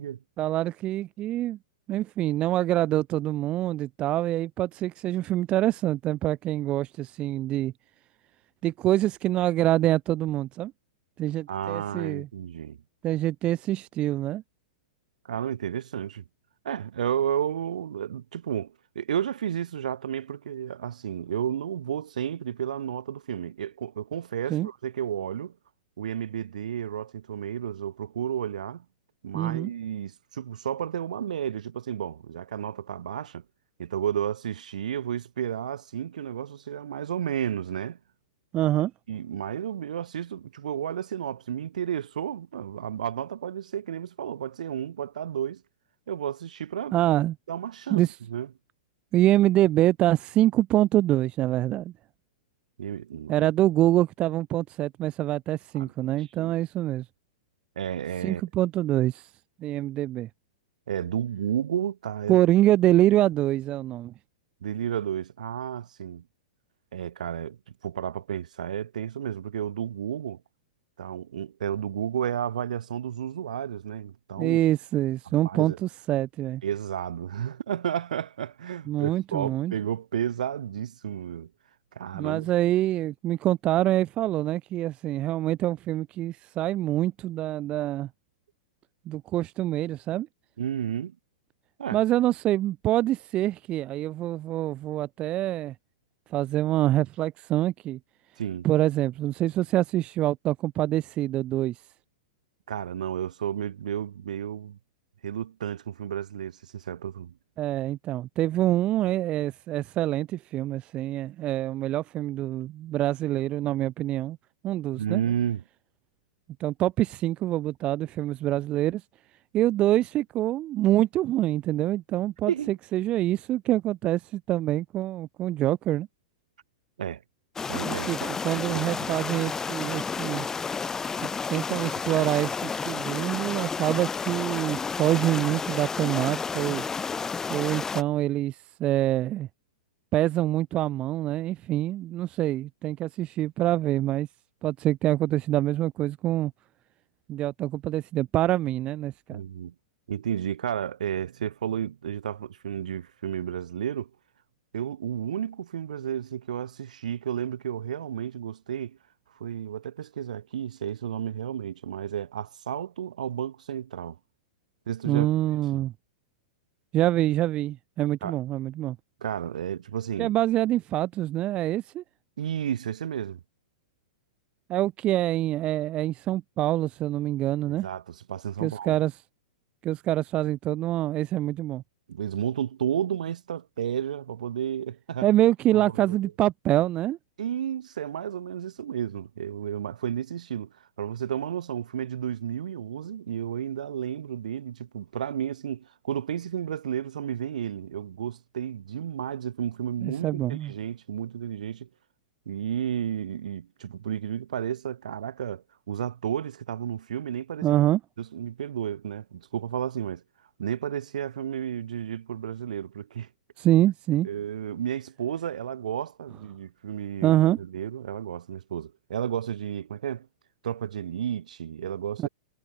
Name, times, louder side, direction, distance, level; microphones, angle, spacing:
voice 1, 0.4-1.6 1.9-7.7 8.6-10.7 11.2-12.3 13.0-14.4 24.5-24.7 29.3-29.7 38.5-38.9 46.9-47.3 47.9-48.1 49.1-51.9 53.3-57.0 58.2-59.2 59.6-60.3 62.3-64.1 74.4-76.6 78.9-79.7 82.1-88.1 89.1-90.3 91.9-95.7 96.3-98.0 98.6-101.8 107.6-114.4 114.6-115.2 116.6-119.0 119.5-122.5 122.9-126.1 127.8-130.5 131.2-136.8 137.5-139.5 140.1-144.3 144.6-146.5 147.3-149.4 165.1-165.9 166.9-169.0 170.2-172.0 174.7-177.9 178.6-179.1 179.8-181.8 185.2-187.2 200.0-200.7 207.6-208.0 213.6-214.3 217.2-217.6 222.2-222.3, right 14 dB, 25° right, 0.8 m, -25 dB
voice 2, 11.5-12.8 15.3-16.2 16.6-25.5 26.0-28.9 29.2-33.4 33.8-38.0 38.6-38.7 39.1-45.6 46.1-47.0 47.5-48.5 52.8-53.5 55.7-56.5 57.8-58.4 60.9-62.4 64.6-66.2 66.9-70.4 71.0-74.6 75.4-75.8 76.6-81.5 81.9-82.5 90.6-91.2 91.8-92.0 98.4-98.7 102.7-104.8 105.2-107.3 114.9-115.6 122.5-122.7 127.0-127.2 127.7-128.3 128.7-128.8 149.3-149.7 150.1-154.1 154.7-159.0 159.4-164.2 164.9-165.3 165.7-165.8 168.2-168.3 169.2-170.3 172.4-173.4 177.8-179.0 182.1-185.3 185.7-186.2 187.4-190.7 191.0-201.9 202.5-207.8 208.2-210.2 210.6-213.3 214.2-220.3 220.6-222.3, right 9 dB, 80° right, 5.3 m, -32 dB
sound 1, 127.6-138.0, left 5 dB, 10° left, 3.5 m, -31 dB
hypercardioid pair, 145°, 4 cm